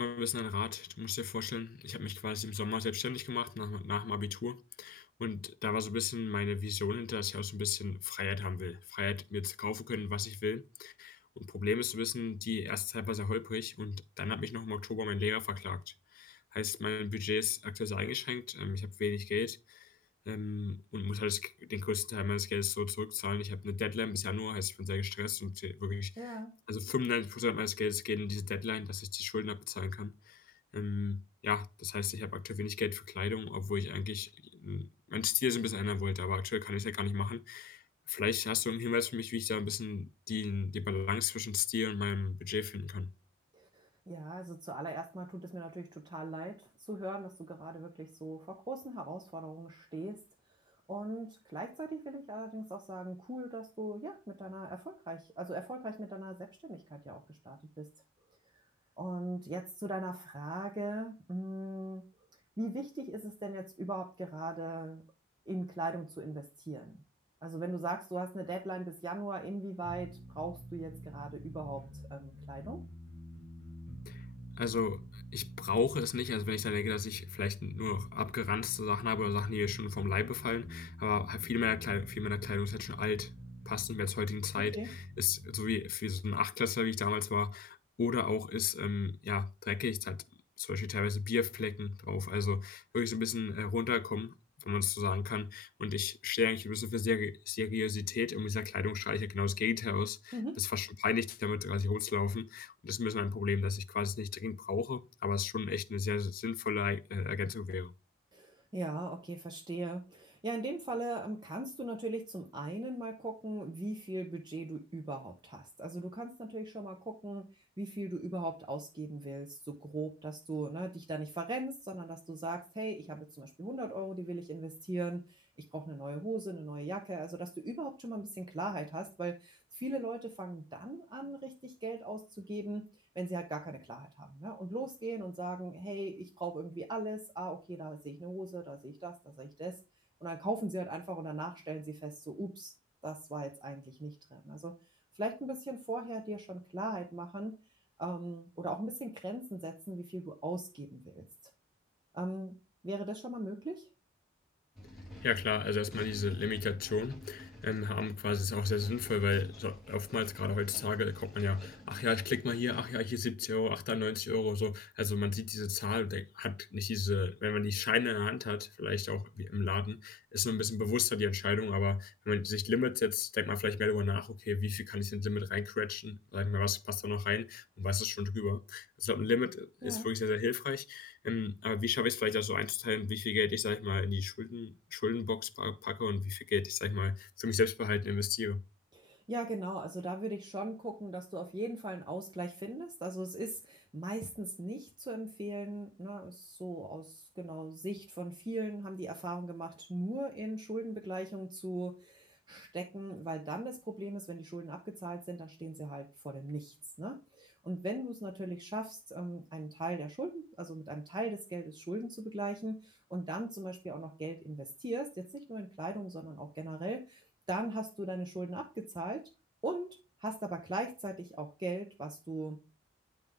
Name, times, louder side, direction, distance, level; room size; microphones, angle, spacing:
voice 1, 0.0-15.8 16.2-19.8 20.3-26.1 26.7-30.4 30.7-37.8 38.1-43.1 74.1-74.2 74.6-83.3 83.7-90.2 90.6-94.3 94.7-107.9 155.2-188.6, left 5 dB, 45° left, 0.3 m, -34 dB
voice 2, 26.2-26.5 43.5-50.2 50.9-57.9 59.0-62.0 62.6-65.0 65.5-67.0 67.4-71.8 72.1-72.8 84.6-84.9 100.3-100.6 108.3-117.5 117.8-125.4 125.7-132.9 133.2-139.8 140.2-142.7 143.0-144.7 145.2-147.5 148.0-151.3 152.1-152.6 152.8-153.9 179.8-180.1 188.9-219.3 219.6-222.7, right 1 dB, 20° right, 0.6 m, -39 dB
sound 1, 69.8-85.8, equal, 75° right, 2.6 m, -47 dB
sound 2, 154.7-163.0, equal, ahead, 1.3 m, -51 dB
9.2 x 3.7 x 3.4 m
head